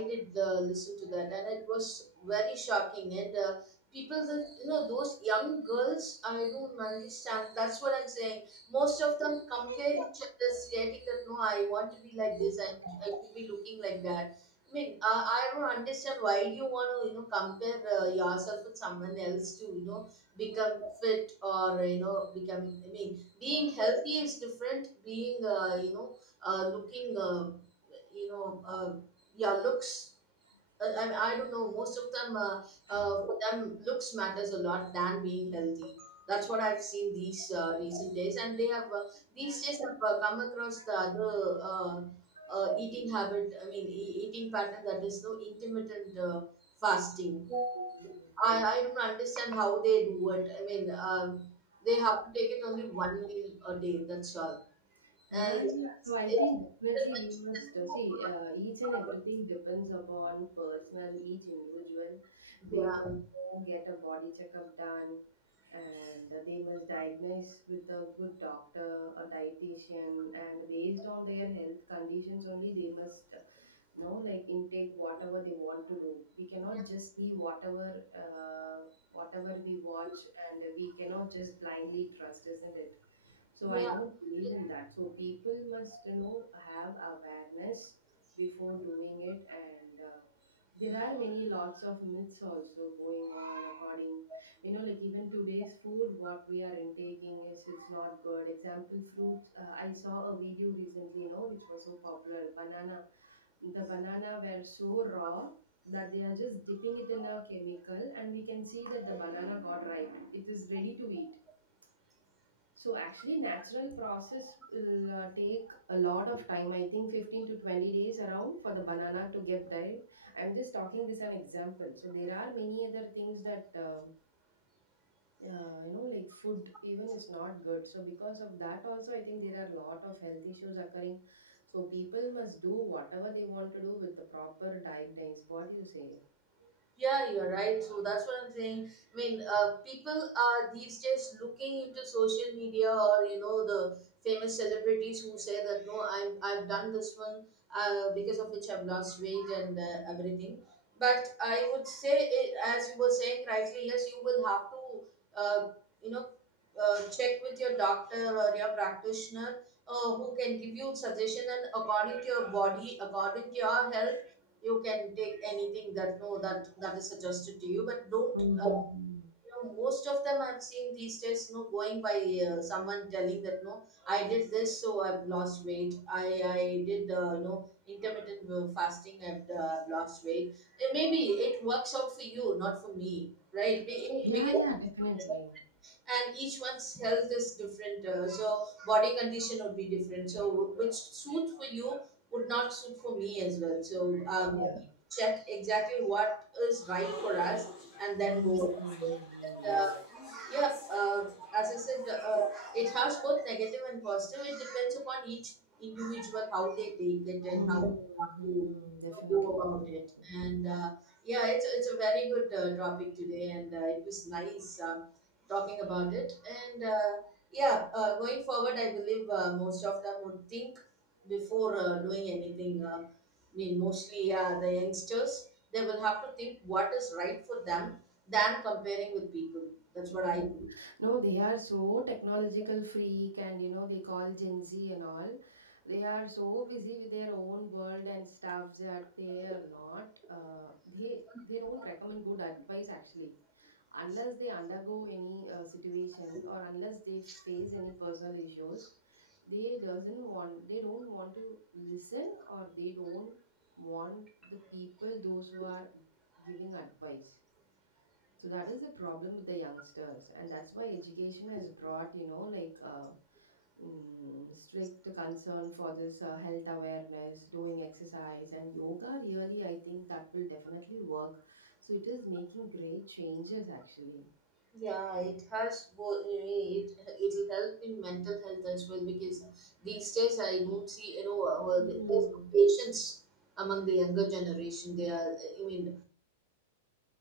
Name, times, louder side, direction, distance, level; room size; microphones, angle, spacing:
voice 1, 0.0-3.7 3.9-10.1 10.4-14.4 14.7-20.1 20.4-26.2 26.4-27.6 27.9-29.1 29.3-30.1 30.8-42.2 42.5-46.5 46.8-51.5 51.8-54.6 55.3-55.7 56.3-56.5 56.9-57.2 57.9-58.0 62.6-63.2 76.7-76.8 83.6-83.9 84.4-84.5 97.3-97.4 107.2-107.3 137.0-155.0 155.3-156.3 156.7-159.6 159.9-164.3 164.6-168.8 169.5-184.6 185.8-192.0 192.3-194.7 195.1-198.7 199.0-199.2 199.4-205.5 205.8-207.9 208.4-208.7 209.3-211.0 211.2-215.1 215.5-220.8 221.2-223.1 223.5-225.5 225.7-228.0 228.3-230.7 239.4-239.5 246.3-246.4 248.8-248.9 274.7-282.3 282.5-283.2 283.6-286.0, right 3 dB, 15° right, 1.2 m, -33 dB
voice 2, 4.0-4.3 9.7-10.1 12.4-12.5 13.0-13.1 20.5-20.7 23.5-23.7 32.9-33.1 37.6-37.7 39.4-39.7 40.8-40.9 42.4-42.5 47.7-48.3 51.9-52.0 55.0-63.1 63.3-65.2 65.7-82.9 83.2-87.9 88.3-90.3 90.7-105.5 105.8-111.3 112.8-124.1 125.4-136.2 136.6-136.7 164.1-164.2 168.3-169.3 184.2-185.5 194.3-194.9 198.2-199.8 207.5-210.2 230.1-230.4 230.7-243.3 243.6-248.9 249.1-253.3 253.8-256.0 256.4-257.4 258.4-263.5 263.8-274.3 281.8-282.5, right 2 dB, 85° right, 0.7 m, -38 dB
sound 1, 196.8-203.7, left 2 dB, 35° left, 2.5 m, -47 dB
5.2 x 3.2 x 3.0 m
figure-of-eight pair, 100°, 0 cm